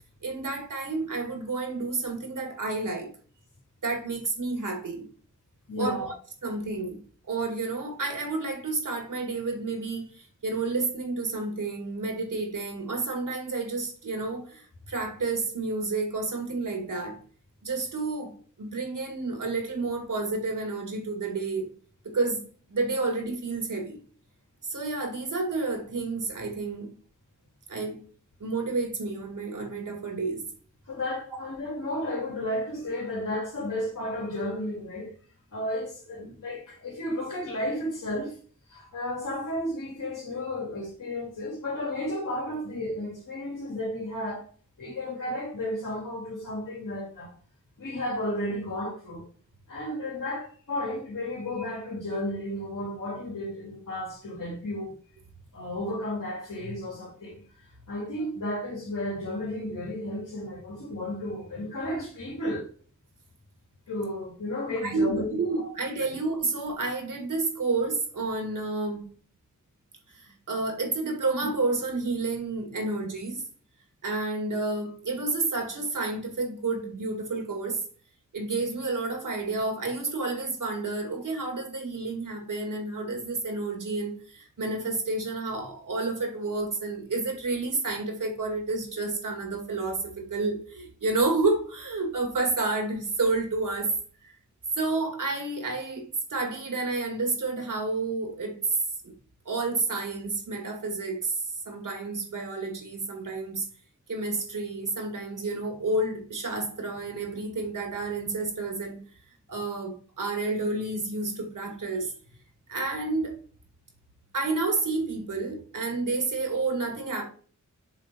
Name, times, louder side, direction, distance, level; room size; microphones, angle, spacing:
voice 1, 0.2-3.1 3.8-5.1 5.8-6.1 6.4-7.0 7.3-17.2 17.6-18.3 18.6-21.7 22.0-22.4 22.7-24.0 24.6-26.9 27.7-28.0 28.4-30.4 36.2-36.3 56.6-56.7 64.8-69.1 70.1-73.4 74.0-77.8 78.3-93.9 94.2-94.3 94.8-96.0 96.3-99.1 99.5-103.7 104.1-109.0 109.5-112.1 112.7-113.3 114.3-117.2, right 3 dB, 80° right, 2.3 m, -30 dB
voice 2, 5.7-6.1 30.9-35.1 35.5-38.3 38.7-44.4 44.8-47.3 47.8-49.2 49.7-54.9 55.5-57.4 57.9-62.7 63.9-66.0, left 1 dB, 90° left, 3.1 m, -33 dB
7.3 x 3.5 x 5.2 m
wide cardioid pair, 65°, 31 cm